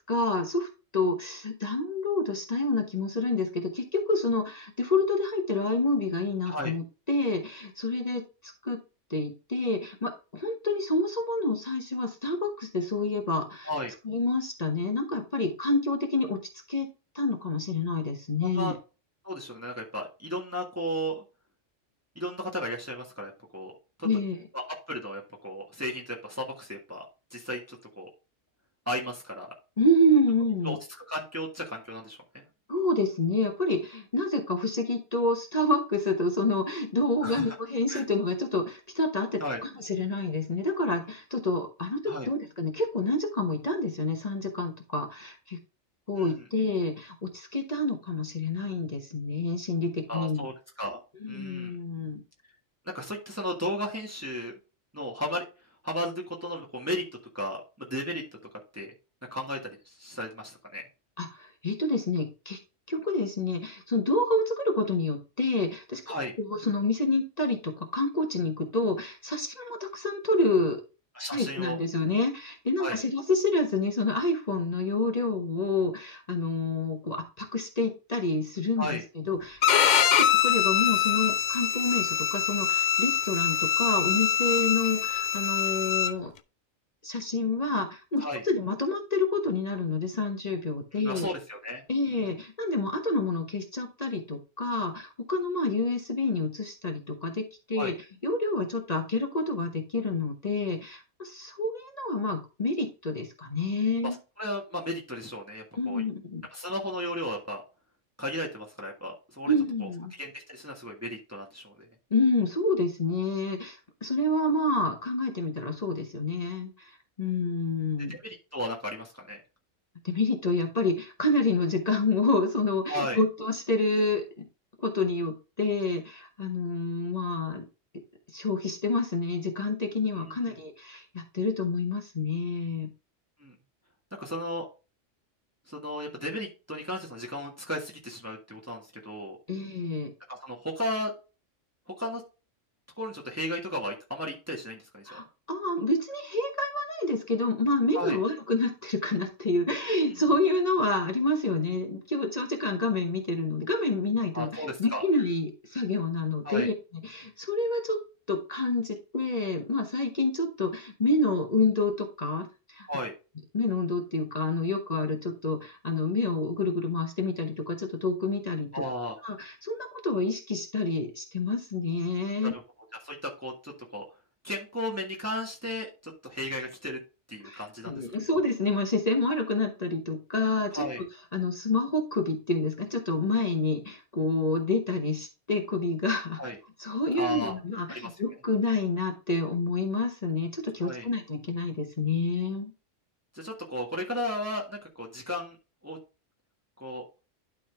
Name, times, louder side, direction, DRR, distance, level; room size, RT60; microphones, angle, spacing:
voice 1, 0.1-0.7 0.9-8.2 8.6-8.8 9.1-13.7 14.0-16.4 16.7-16.9 17.1-18.7 24.0-24.4 29.8-30.8 32.7-45.6 46.1-50.4 51.2-52.2 61.2-62.6 62.9-66.0 66.4-70.8 71.3-86.3 87.0-91.3 91.9-97.9 98.2-104.2 105.8-106.5 109.5-110.1 112.1-116.7 117.2-118.2 120.0-124.5 124.8-127.6 128.3-132.9 139.5-140.1 145.1-156.7 157.0-158.0 158.3-162.9 163.5-168.7 169.2-172.5 177.4-180.9 181.3-186.4 186.8-192.7, left 2 dB, 35° left, 3 dB, 1.2 m, -28 dB
voice 2, 18.4-18.8 19.2-21.2 22.2-23.7 24.0-24.1 24.5-28.1 28.9-29.5 30.6-32.5 37.2-37.6 37.9-38.0 39.4-39.6 42.1-42.3 46.1-46.4 50.1-50.5 50.8-51.0 51.3-51.7 52.9-54.5 54.9-55.4 55.8-57.0 57.3-58.2 58.7-58.9 59.3-59.6 59.9-60.8 66.1-66.4 71.1-71.8 72.8-73.0 78.8-79.0 88.2-88.4 90.9-91.8 92.1-92.3 97.7-97.9 104.0-106.0 106.5-107.6 108.2-109.5 109.8-109.9 110.2-111.9 118.1-119.4 122.9-123.2 130.1-130.6 133.4-133.6 134.2-134.7 135.7-139.4 140.3-141.1 141.9-142.2 143.0-145.3 147.9-148.2 150.1-150.3 154.3-155.0 156.4-156.7 162.9-163.1 168.7-169.2 172.4-172.6 173.0-174.1 174.4-177.0 177.3-178.0 180.7-181.0 186.4-186.6 187.1-187.5 187.9-188.2 190.8-191.1 193.3-195.6 195.8-196.0 196.8-197.0, left 1 dB, 10° right, -1 dB, 1.7 m, -35 dB
Bowed string instrument, 79.6-86.1, left 9 dB, 60° left, 0.4 m, -24 dB
11.5 x 3.9 x 3.4 m, 0.31 s
omnidirectional pair, 1.3 m